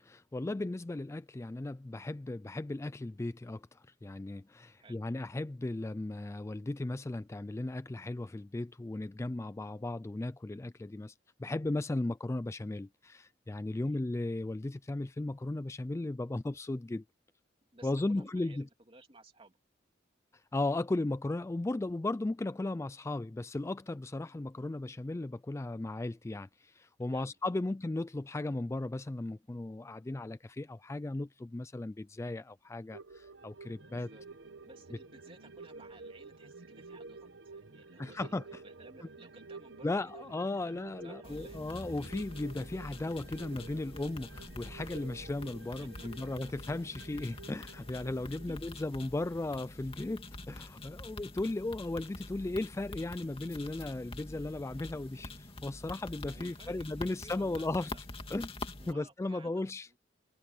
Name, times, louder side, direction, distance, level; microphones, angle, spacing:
voice 1, 0.0-11.1 11.4-17.0 17.8-18.7 20.3-34.1 38.0-38.6 39.8-57.9 58.3-58.5 58.9-59.9, left 2 dB, 15° left, 0.3 m, -36 dB
voice 2, 17.7-19.6 27.1-27.4 27.6-27.7 33.9-34.2 34.6-38.4 38.6-40.7 41.0-41.6 45.8-46.1 48.5-48.8 50.4-50.6 56.3-58.0 58.8-60.0, right 2 dB, 30° right, 2.8 m, -57 dB
sound 1, 32.9-49.7 50.0-50.1, right 3 dB, 75° right, 1.3 m, -51 dB
sound 2, 41.2-58.9, left 2 dB, 30° left, 2.4 m, -46 dB
head